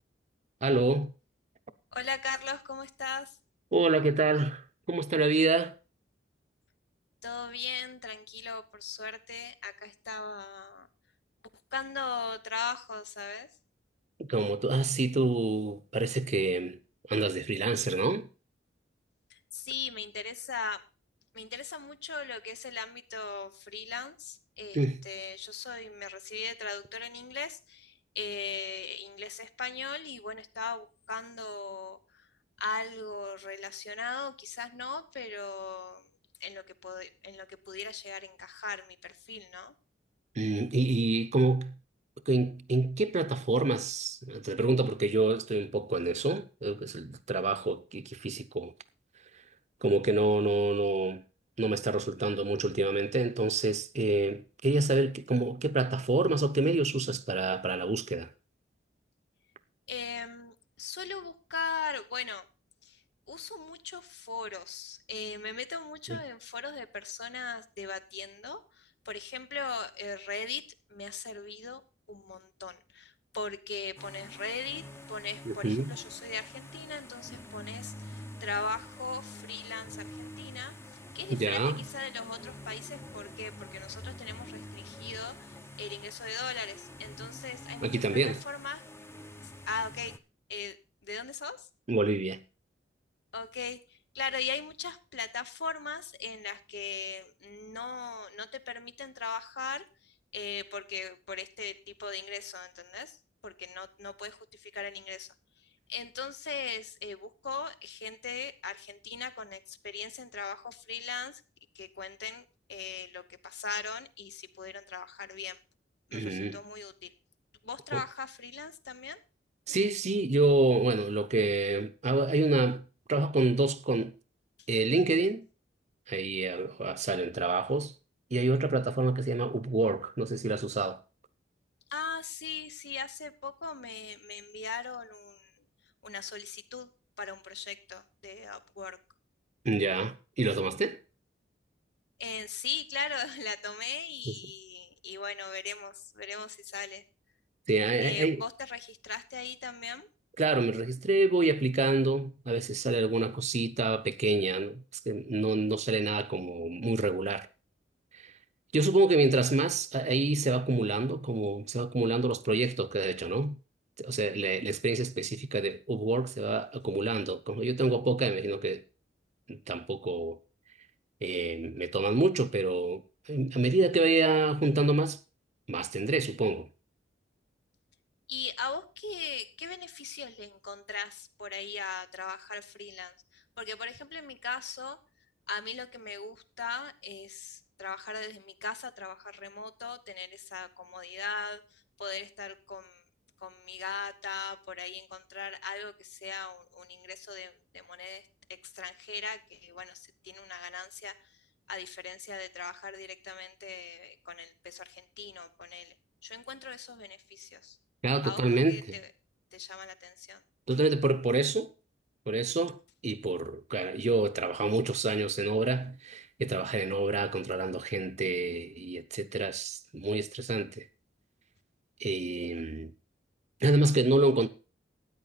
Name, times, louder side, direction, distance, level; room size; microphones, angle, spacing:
voice 1, 0.6-1.1 3.7-5.7 14.2-16.8 17.1-18.3 24.7-25.0 40.4-41.7 42.3-48.7 49.8-51.2 51.6-58.3 66.1-66.2 75.5-75.9 81.3-81.8 87.8-88.4 91.9-92.4 116.1-116.6 117.9-118.0 119.7-122.8 123.1-124.1 124.7-125.5 126.1-127.9 128.3-131.0 139.6-141.0 144.3-144.4 147.7-148.4 150.4-157.5 158.1-158.3 158.7-163.6 164.0-168.8 169.5-170.4 171.2-175.2 175.7-176.7 208.0-209.0 210.7-211.7 212.3-212.8 213.0-220.9 222.0-222.9 223.6-224.5, right 2 dB, 40° right, 0.8 m, -28 dB
voice 2, 1.9-3.4 7.2-10.9 11.7-13.5 19.3-20.8 21.3-32.3 32.6-36.1 36.4-39.7 59.9-62.4 62.8-63.0 63.3-70.6 70.9-71.8 72.1-80.7 81.1-88.8 89.4-90.1 90.5-90.8 91.0-91.7 93.3-105.3 105.9-111.4 111.7-115.6 116.1-117.1 117.6-119.2 131.9-135.5 136.0-136.9 137.2-139.0 142.2-147.0 148.0-150.1 178.3-185.0 185.5-193.0 193.4-201.2 201.7-205.9 206.2-207.8 208.2-209.1 209.5-210.4, left 5 dB, 65° left, 1.0 m, -39 dB
sound 1, 74.0-90.2, left 1 dB, 15° left, 0.8 m, -47 dB
13.5 x 9.6 x 4.1 m
head